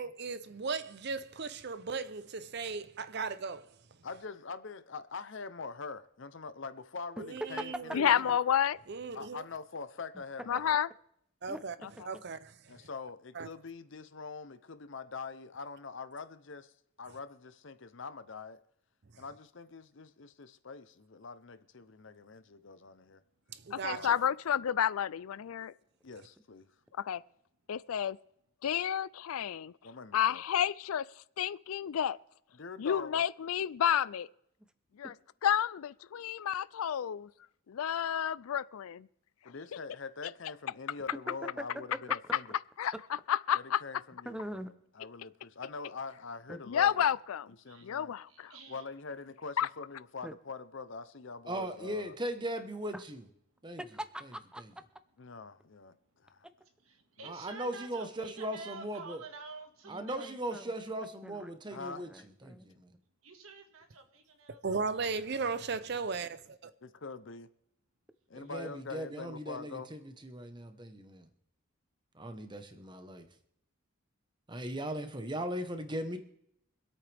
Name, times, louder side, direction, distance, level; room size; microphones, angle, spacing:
voice 1, 0.0-3.7 7.2-8.1 8.9-9.4 11.4-11.7 12.1-12.8 13.3-13.5 23.5-24.2 64.6-66.7, right 4 dB, 50° right, 0.6 m, -37 dB
voice 2, 4.0-8.4 9.1-10.8 12.7-16.7 17.0-18.6 19.2-23.2 23.9-24.3 26.0-26.7 29.8-30.4 32.5-33.2 39.4-42.6 43.5-44.6 44.9-46.9 47.6-48.1 48.7-52.1 55.2-56.0 56.2-56.5 57.2-57.3 61.7-62.1 66.8-67.5 68.3-69.9, left 4 dB, 60° left, 0.7 m, -44 dB
voice 3, 7.9-8.8 10.5-10.9 23.7-25.7 27.0-27.2 27.7-28.2 28.6-29.7 30.1-31.1 31.4-32.2 32.8-34.3 35.0-35.1 35.4-37.3 37.7-39.1 42.8-42.9 43.3-43.8 46.7-47.5 47.8-48.5 49.6-49.7, left 9 dB, 85° left, 0.4 m, -30 dB
voice 4, 44.3-44.7 46.5-46.6 50.2-50.3 52.9-53.0 53.8-54.6 59.9-60.7 61.2-62.7, right 1 dB, 5° right, 0.7 m, -44 dB
voice 5, 48.3-48.8 56.8-60.9 63.2-65.1 65.4-65.8 68.4-68.7, right 4 dB, 80° right, 1.9 m, -50 dB
voice 6, 51.5-53.2 53.6-53.8 54.6-54.7 57.2-59.2 59.9-62.1 62.4-62.9 68.3-71.3 72.1-73.3 74.5-76.2, right 1 dB, 20° right, 1.1 m, -38 dB
25.5 x 8.6 x 3.5 m
head